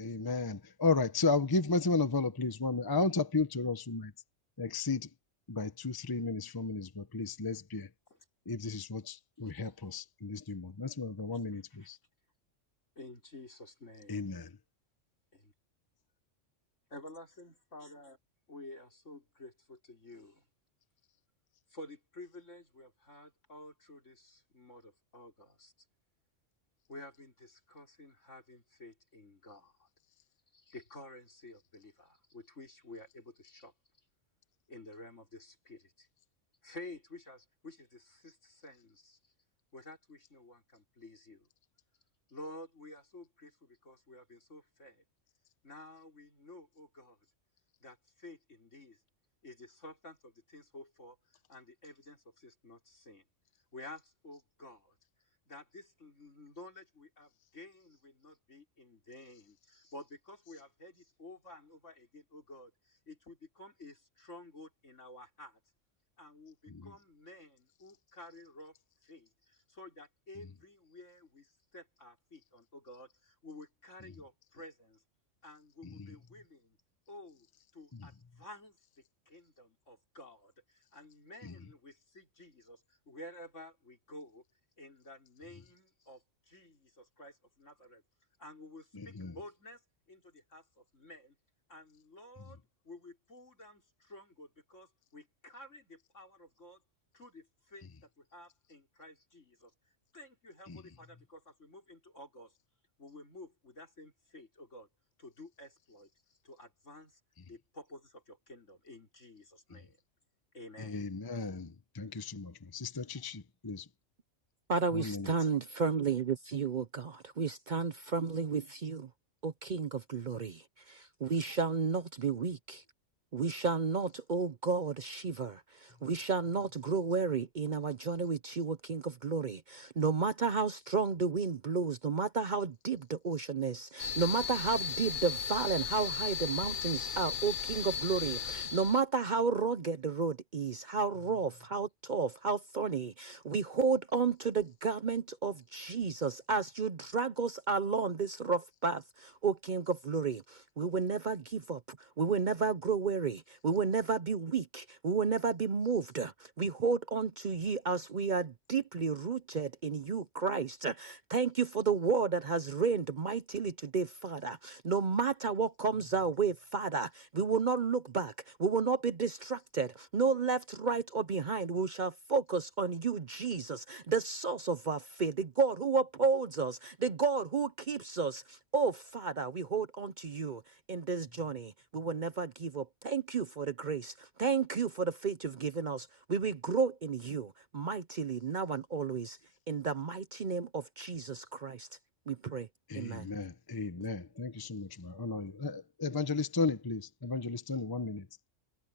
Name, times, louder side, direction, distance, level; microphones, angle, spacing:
voice 1, 0.0-4.1 4.6-5.1 5.5-7.9 8.5-12.0 14.1-14.5 66.7-66.8 89.0-89.3 110.8-113.8 114.9-115.3 192.9-195.7 196.0-198.3, left 3 dB, 20° left, 0.9 m, -34 dB
voice 2, 9.4-9.8 11.3-12.0 13.0-14.3 15.3-15.5 16.9-18.2 18.5-20.5 21.7-25.7 26.9-29.9 30.5-33.7 34.7-36.1 36.6-39.3 39.7-41.5 42.3-45.0 45.6-47.2 47.8-49.0 49.4-53.2 53.7-55.0 55.5-65.6 66.2-75.0 75.4-76.8 77.1-77.5 77.7-78.8 79.3-84.4 84.8-88.0 88.4-89.8 90.1-91.4 91.7-96.8 97.1-99.7 100.1-102.6 103.0-104.9 105.2-106.1 106.4-110.0 110.5-111.1, left 1 dB, 75° left, 5.7 m, -52 dB
voice 3, 114.7-119.1 119.4-122.8 123.3-180.6 180.9-189.4 189.7-191.9 192.3-192.7 192.9-193.3, right 5 dB, 45° right, 0.7 m, -32 dB
sound 1, 134.0-139.0, left 7 dB, 50° left, 0.7 m, -36 dB
omnidirectional pair, 1.3 m